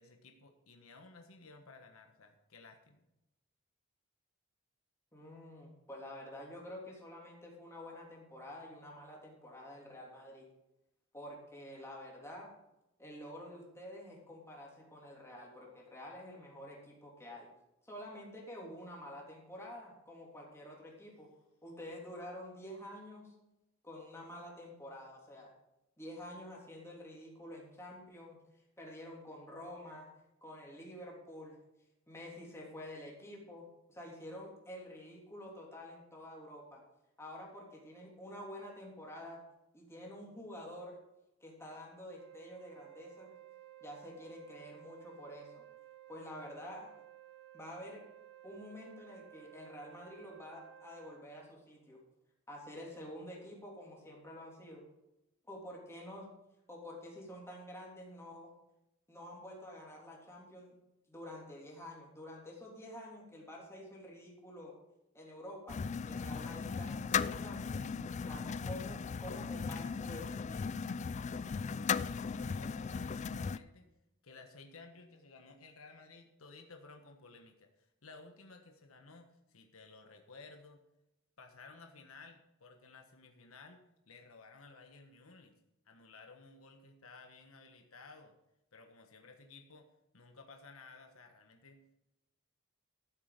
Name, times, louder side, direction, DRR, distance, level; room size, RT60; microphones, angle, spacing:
voice 1, 0.0-3.1 71.8-73.9 74.2-80.9 81.4-85.6 85.8-88.3 88.7-91.8, left 3 dB, 85° left, 5 dB, 1.4 m, -56 dB
voice 2, 5.1-10.5 11.1-12.5 13.0-17.5 17.8-21.3 21.6-23.3 23.8-25.5 26.0-28.4 28.8-30.1 30.4-31.6 32.1-36.8 37.2-39.4 39.7-41.0 41.4-43.3 43.8-45.6 46.1-46.9 47.5-48.0 48.4-52.0 52.5-54.8 55.5-56.3 56.7-58.5 59.1-60.8 61.1-64.7 65.1-67.9 68.2-70.7, left 1 dB, 15° left, -3 dB, 3.4 m, -49 dB
Wind instrument woodwind instrument, 42.1-51.3, right 13 dB, 60° right, 0.9 m, -56 dB
sound 1, 65.7-73.6, left 6 dB, 35° left, 0.3 m, -37 dB
13.5 x 7.6 x 5.2 m, 0.91 s
head